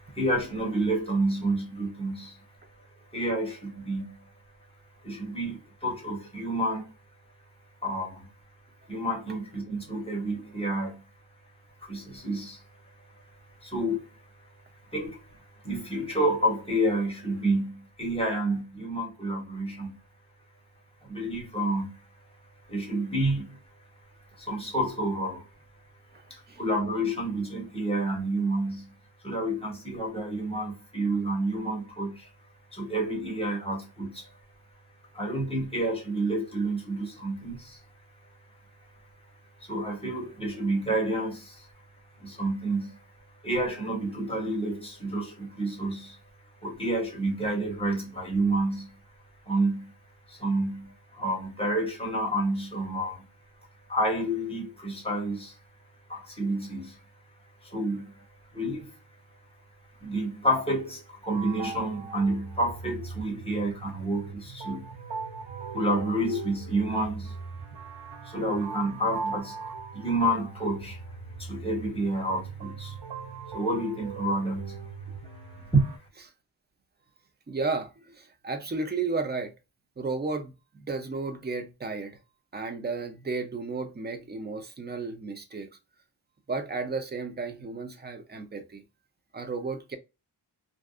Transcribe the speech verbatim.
A I should not be left on its own to do things. A I should be there should be a touch of human um human input into every A I processes. So I think the future of A I should be A I and human collaboration. I believe um, there should be some sort of uh, collaboration between A I and humans so that we can see how that human feels and human touch to every A I output. I don't think A I should be left alone to do some things. So I feel there should be guidance in some things. A I should not be totally left to just replace us, but A I should be guided right by humans on some um, directional and some um, highly precise activities. So, really, the perfect combination and the perfect way A I can work is to collaborate with humans so that we can have that human touch to every A I output. So, what do you think about that? Yeah, absolutely, you are right. Robot does not get tired and uh, they do not make emotional mistakes. But at the same time, humans have empathy. A robot can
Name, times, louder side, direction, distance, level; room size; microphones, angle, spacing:
voice 1, 0.1-2.4 3.1-4.2 5.0-6.9 7.8-8.3 8.9-11.0 11.8-12.6 13.6-14.0 14.9-15.2 15.6-19.9 21.0-22.0 22.7-23.6 24.4-25.5 26.3-28.9 29.2-32.3 32.7-34.2 35.1-37.8 39.6-41.7 42.2-43.0 43.4-46.2 46.6-49.0 49.5-49.9 50.3-53.2 53.9-55.5 56.1-57.0 57.6-58.2 58.5-59.0 60.0-64.9 65.7-67.3 68.2-69.6 69.9-71.0 71.4-72.9 73.5-74.9 75.7-75.9, right 1 dB, 10° left, 1.1 m, -29 dB
sound 1, 61.3-76.0, right 5 dB, 65° right, 0.6 m, -40 dB
voice 2, 77.5-79.5 80.0-80.5 80.8-82.2 82.5-85.7 86.5-88.8 89.3-90.0, right 4 dB, 25° right, 0.5 m, -33 dB
2.6 x 2.4 x 2.3 m
wide cardioid pair, 130°, 46 cm